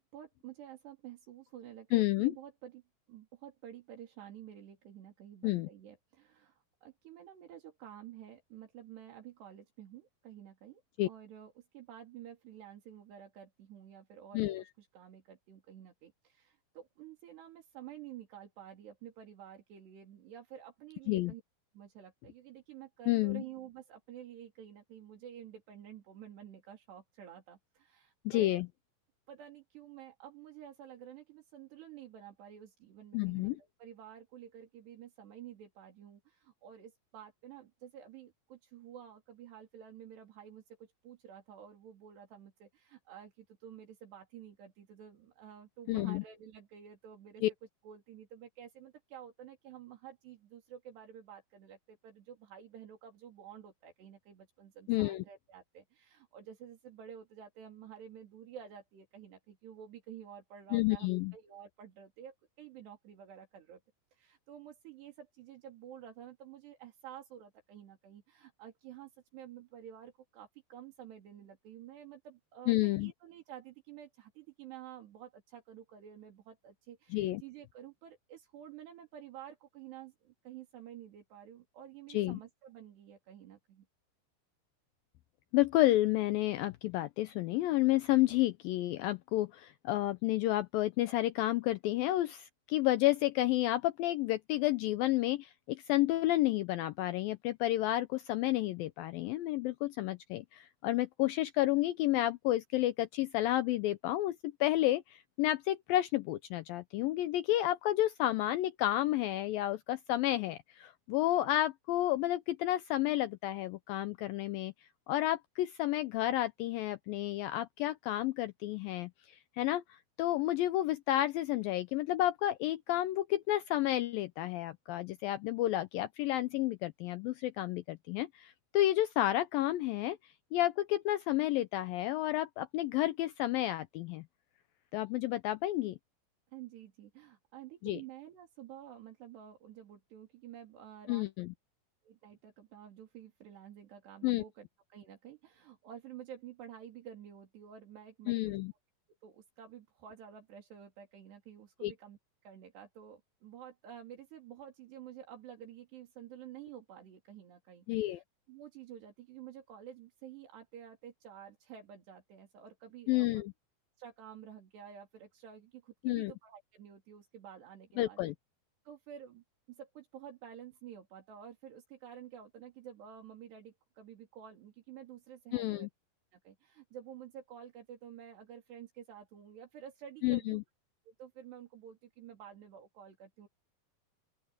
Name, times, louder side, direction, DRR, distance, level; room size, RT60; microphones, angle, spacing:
voice 1, 0.1-2.8 3.1-21.4 21.7-28.6 29.3-33.5 33.8-47.4 47.8-63.8 64.1-83.9 136.5-141.3 142.1-148.6 149.2-158.2 158.5-163.4 164.0-168.2 168.9-175.9 176.3-180.6 181.1-183.5, right 10 dB, 80° right, 5.3 m, -51 dB
voice 2, 1.9-2.3 5.4-5.7 11.0-11.1 14.3-14.6 21.1-21.3 23.1-23.4 28.3-28.7 33.1-33.6 45.9-46.2 47.4-47.5 54.9-55.2 60.7-61.3 72.7-73.1 77.1-77.4 82.1-82.4 85.5-114.7 115.1-130.2 130.5-134.2 134.9-136.0 137.8-138.0 141.1-141.5 144.2-144.4 148.3-148.7 151.8-151.9 157.9-158.2 163.1-163.5 166.0-166.3 168.0-168.3 175.5-175.9 180.2-180.6, left 15 dB, 90° left, 2.1 m, -31 dB
open air
omnidirectional pair, 4.8 m